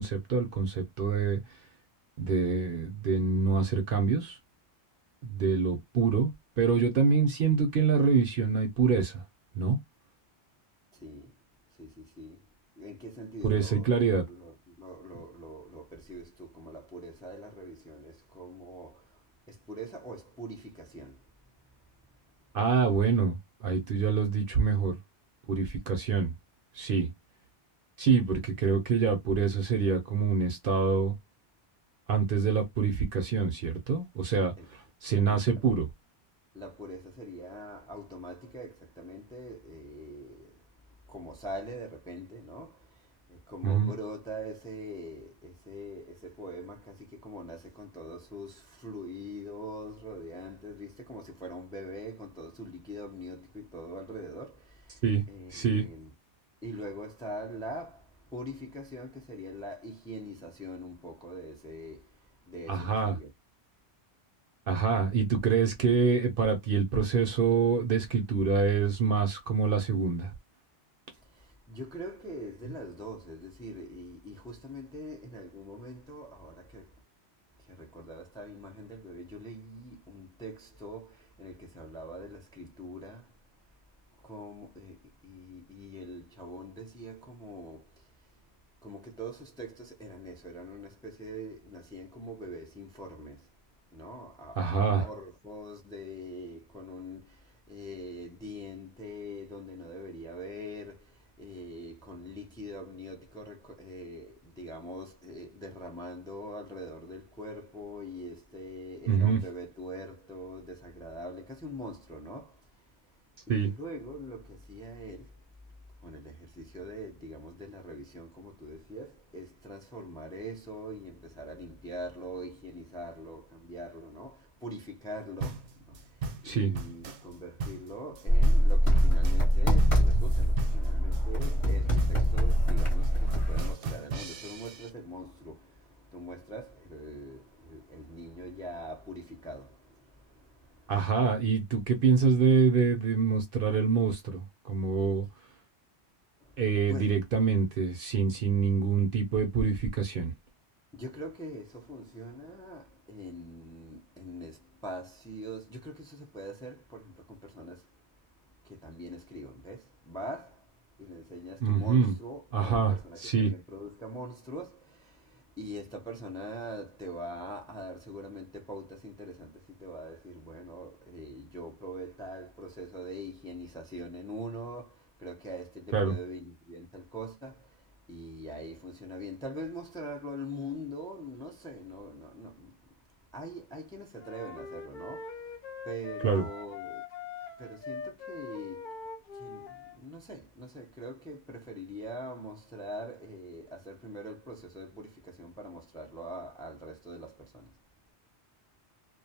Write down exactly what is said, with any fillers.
concepto, el concepto de, de, de no hacer cambios, de lo puro, pero yo también siento que en la revisión no hay pureza, ¿no? Sí, sí, sí, sí. ¿En qué sentido Pureza y lo, claridad. lo, lo, lo, lo percibes tú? ¿Como la pureza de la revisión es como, es pureza o es purificación? Ah, bueno, ahí tú ya lo has dicho mejor. Purificación, sí. Sí, porque creo que ya pureza sería como un estado antes de la purificación, ¿cierto? O sea, El- se nace la, puro. la pureza sería automática exactamente, eh, como sale de repente, ¿no? Eh, Como Ujú. brota ese, ese, ese poema, casi que como nace con todos sus fluidos rodeantes, ¿viste? Como si fuera un bebé con todo su líquido amniótico y todo alrededor. Sí, sí, Eh, y luego está la purificación, que sería la higienización un poco de ese, de ese ajá, material. ajá. ¿Y tú crees que para ti el proceso de escritura es más como la segunda? Yo creo que es de las dos, es decir, y, y justamente en algún momento, ahora que, que recordaba esta imagen del bebé, yo leí un texto en el que se hablaba de la escritura como, eh, y, y el chabón decía como, como que todos sus textos eran eso, eran una especie de, nacían como bebés informes, ¿no? A- Ajá, amorfos, de, con un eh, diente donde no debería haber, eh, con líquido amniótico, reco- eh, digamos, eh, derramando alrededor del cuerpo, y este era un ujú, bebé tuerto, desagradable, casi un monstruo, ¿no? Y sí, luego lo que hacía él con el ejercicio de, digamos, de la revisión, como tú decías, es transformar eso y empezar a limpiarlo, higienizarlo, cambiarlo, ¿no? Purificarlo, ¿no? sí, Y convertirlo en lo que finalmente resulta, en lo que finalmente es un texto, digamos, que se puede mostrar al mundo. Tú no muestras el monstruo, tú muestras el, el- el niño ya purificado. ajá. ¿Y tú qué piensas de, de, de mostrar el monstruo? Como eh, Pues directamente, sin, sin ningún tipo de purificación. yo creo que eso funciona en, en espacios. Yo creo que eso se puede hacer, por ejemplo, con personas que también escriban, ¿ves? Vas y le enseñas tu Ujú, monstruo a una ajá, persona que sí, también produzca monstruos, y esta persona te va a dar seguramente pautas interesantes y te va a decir, bueno, eh, yo probé tal proceso de higienización en uno, creo que a este le claro. puede venir bien tal cosa, y ahí funciona bien. Tal vez mostrarlo al mundo, no sé, no, no, no. Hay, hay quienes se atreven a hacerlo, ¿no? Claro. Pero, pero siento que, que no sé, no sé, creo que preferiría mostrar, eh, hacer primero el proceso de purificación para mostrarlo a- al resto de las personas.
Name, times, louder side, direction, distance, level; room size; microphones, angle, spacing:
voice 1, 0.0-1.4 2.2-4.4 5.2-6.3 6.6-9.2 9.6-9.8 13.4-14.3 22.5-25.0 25.5-26.3 26.7-27.1 28.0-31.1 32.1-35.9 43.6-43.9 55.0-55.2 55.5-55.9 62.7-63.2 64.7-70.3 94.6-95.0 109.1-109.4 113.5-113.7 126.4-126.7 140.9-145.3 146.6-150.3 161.6-162.1 162.5-162.9 163.2-163.5 175.9-176.1 186.2-186.4, right 5 dB, 60° right, 0.7 m, -26 dB
voice 2, 10.9-11.4 11.8-12.4 12.8-14.0 14.3-21.2 34.6-34.7 35.1-35.6 36.5-40.7 41.1-56.1 56.6-63.3 71.2-77.0 77.6-83.4 84.1-88.4 88.8-93.5 93.9-112.9 113.5-115.4 116.0-141.3 146.4-147.1 150.9-158.1 158.6-183.0 183.3-187.0 187.6-188.9 189.3-197.8, equal, 5° left, 0.5 m, -43 dB
sound 1, 125.4-134.9, right 4 dB, 85° right, 0.9 m, -38 dB
sound 2, 128.3-133.7, equal, 30° left, 0.9 m, -23 dB
sound 3, 184.2-190.0, left 5 dB, 55° left, 0.6 m, -42 dB
2.5 x 2.2 x 2.7 m
omnidirectional pair, 1.2 m